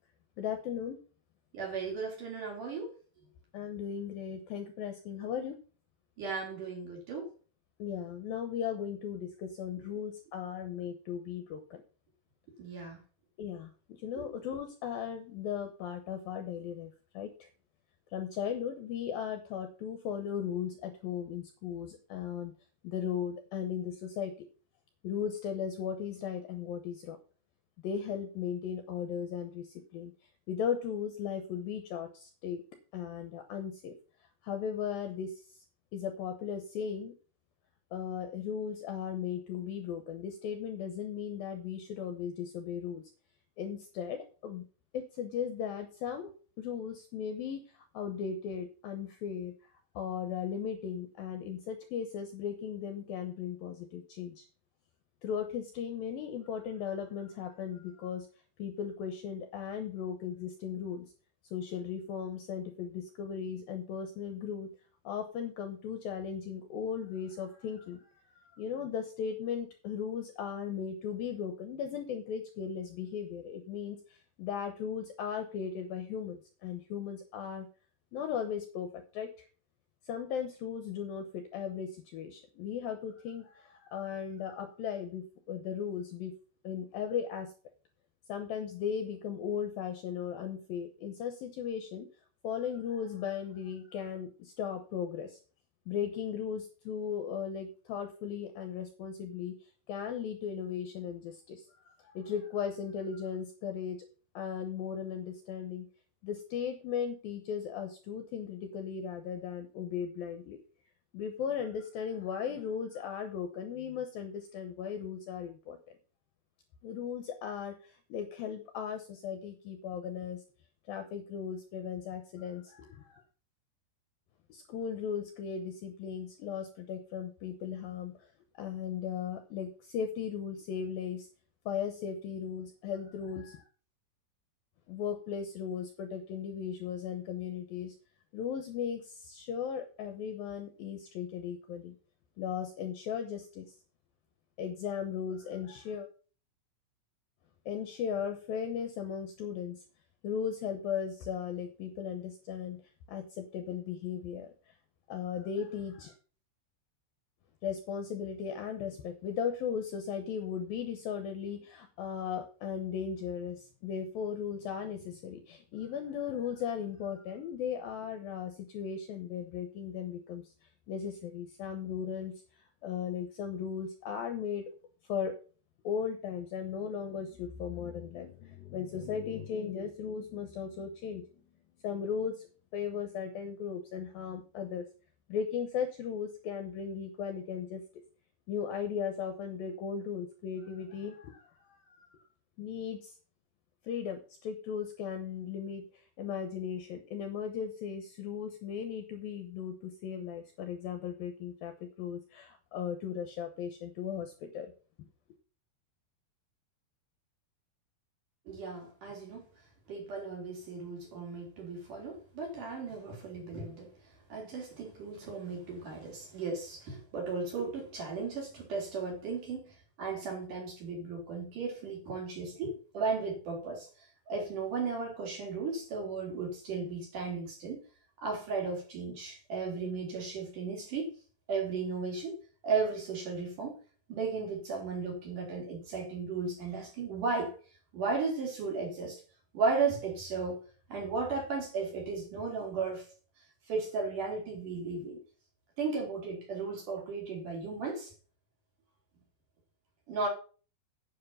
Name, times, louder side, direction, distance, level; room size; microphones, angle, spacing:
voice 1, 0.4-1.0 3.5-5.6 7.8-11.8 13.4-13.7 14.0-17.5 18.1-22.5 22.8-24.3 25.0-27.2 27.8-29.7 29.9-30.1 30.5-32.6 32.9-33.9 34.4-35.6 35.9-37.1 37.9-43.0 43.6-44.7 44.9-46.3 46.6-47.6 47.9-49.5 50.0-54.5 55.2-58.3 58.6-61.1 61.5-64.7 65.0-68.0 68.5-77.7 78.1-79.3 80.1-86.3 86.6-87.5 88.3-92.1 92.4-95.4 95.9-99.6 99.9-101.7 102.0-104.0 104.3-105.9 106.2-110.6 111.1-116.0 116.8-120.4 120.9-123.2 124.5-128.1 128.5-131.3 131.7-133.7 134.9-138.0 138.3-141.9 142.4-143.7 144.6-146.1 147.7-149.8 150.2-152.8 153.1-154.5 155.1-156.1 157.6-170.5 170.9-172.3 172.8-174.7 175.1-175.3 175.8-181.2 181.8-182.5 182.7-184.8 185.3-187.8 188.5-192.2 192.6-193.1 193.8-195.8 196.2-204.7, left 8 dB, 75° left, 2.3 m, -37 dB
voice 2, 1.5-2.9 6.2-7.3 12.6-13.0 208.5-209.4 209.9-213.9 214.3-223.9 224.3-227.8 228.2-231.1 231.5-232.4 232.6-233.8 234.1-237.5 237.9-239.2 239.5-240.6 240.9-243.1 243.7-245.2 245.8-248.1 250.1-250.3, right 4 dB, 50° right, 5.0 m, -35 dB
9.5 x 7.4 x 5.5 m
omnidirectional pair, 5.1 m